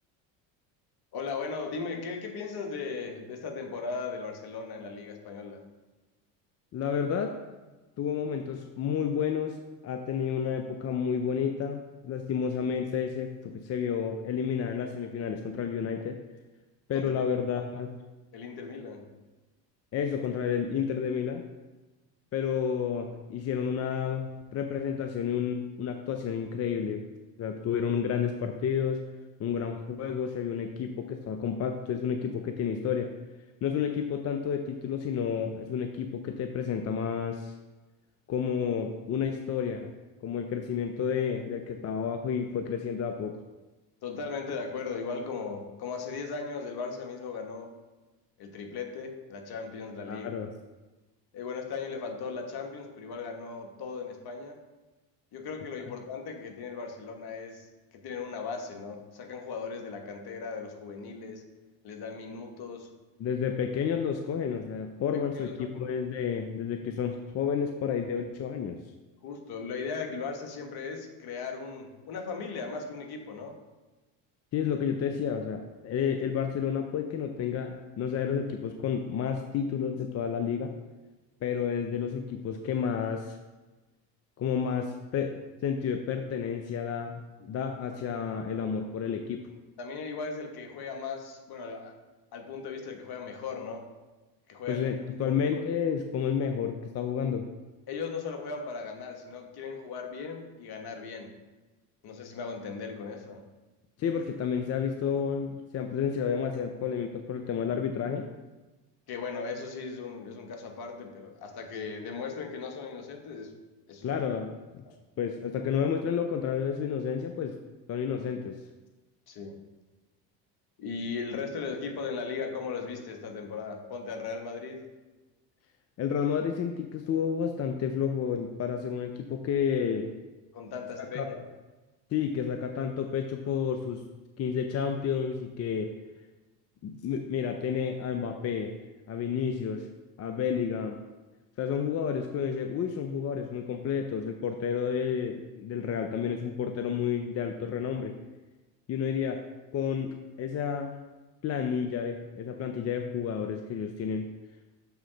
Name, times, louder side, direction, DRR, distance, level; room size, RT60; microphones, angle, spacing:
voice 1, 1.1-5.6 16.9-17.1 18.3-19.1 44.0-47.7 48.4-50.3 51.3-54.6 55.3-57.7 57.9-61.4 61.8-62.9 65.1-65.8 69.2-73.5 89.8-91.9 92.3-93.9 94.5-94.9 95.2-95.6 97.9-101.3 102.0-103.4 109.1-113.5 113.9-114.1 114.9-115.0 119.3-119.6 120.8-124.8 130.5-131.4, left 5 dB, 50° left, 4 dB, 1.4 m, -37 dB
voice 2, 6.7-7.4 8.0-16.2 16.9-17.9 19.9-21.4 22.3-27.1 27.4-29.1 29.4-33.1 33.6-37.5 38.3-39.9 40.2-43.4 50.1-50.5 63.2-68.8 74.5-80.7 81.4-83.4 84.4-89.4 94.7-97.5 104.0-108.3 114.0-114.8 115.2-117.6 117.9-118.6 126.0-130.1 131.0-131.3 132.1-134.0 134.4-135.9 136.8-138.8 139.1-139.9 140.2-141.0 141.6-148.2 148.9-149.4 149.7-150.9 151.4-154.3, left 7 dB, 35° left, 5 dB, 0.5 m, -30 dB
7.2 x 3.7 x 5.0 m, 1.2 s
supercardioid pair, 85°, 48 cm